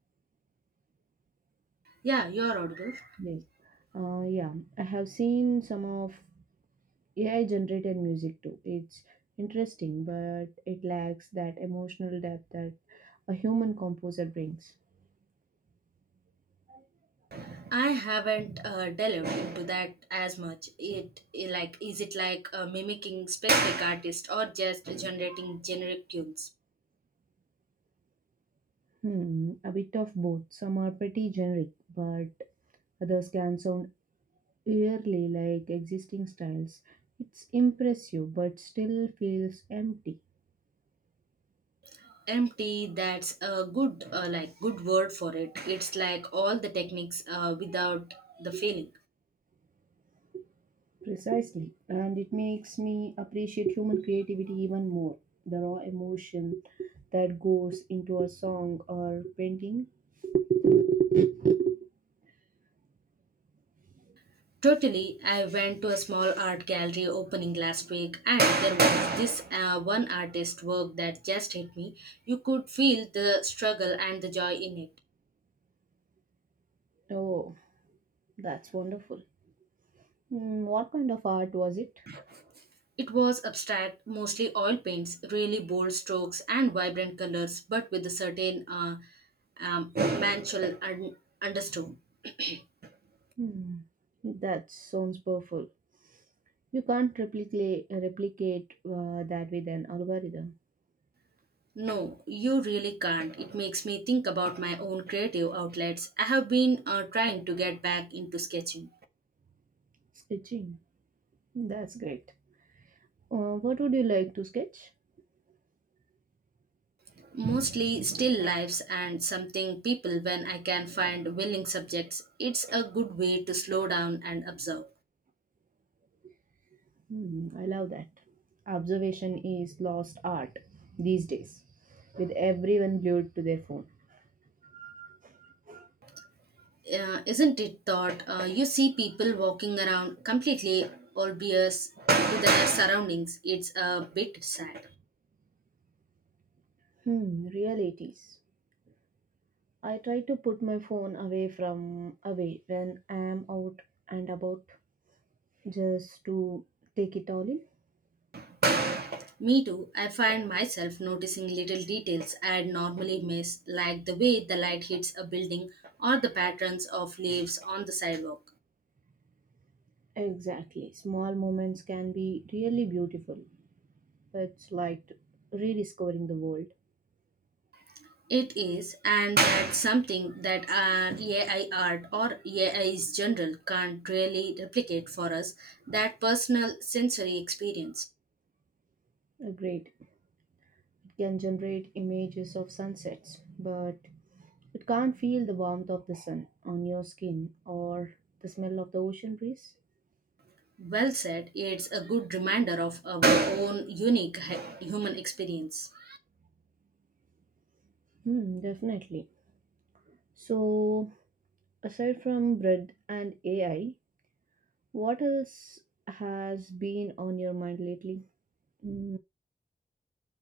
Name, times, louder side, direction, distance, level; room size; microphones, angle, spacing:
voice 1, 2.0-3.1 17.3-26.5 42.3-48.9 64.6-74.9 82.1-82.4 83.0-89.1 89.6-91.1 91.4-92.0 92.2-92.6 101.7-108.9 117.3-124.9 136.8-144.9 158.3-165.7 166.0-168.4 178.3-188.0 200.8-206.2, right 4 dB, 80° right, 1.7 m, -29 dB
voice 2, 3.2-6.2 7.2-14.7 16.7-16.8 29.0-31.7 32.0-32.3 33.0-33.9 34.7-40.1 48.5-48.6 50.3-50.4 51.0-55.2 55.5-59.9 60.2-61.8 77.1-77.7 78.4-79.2 80.3-82.1 93.4-93.8 94.2-95.7 96.0-96.2 96.7-100.5 110.3-110.8 111.5-112.2 112.8-112.9 113.3-114.9 127.1-128.1 128.7-134.2 134.6-136.3 147.0-148.4 149.8-153.8 154.1-154.8 155.6-156.6 157.0-157.6 170.2-173.5 174.3-175.0 175.5-176.7 189.4-189.8 191.2-198.1 198.4-199.7 208.2-209.2 210.4-211.2 211.8-213.9 214.9-215.8 216.1-218.2 218.8-219.2, right 5 dB, 55° right, 0.7 m, -32 dB
5.5 x 5.0 x 5.7 m
cardioid pair, 55°, 16 cm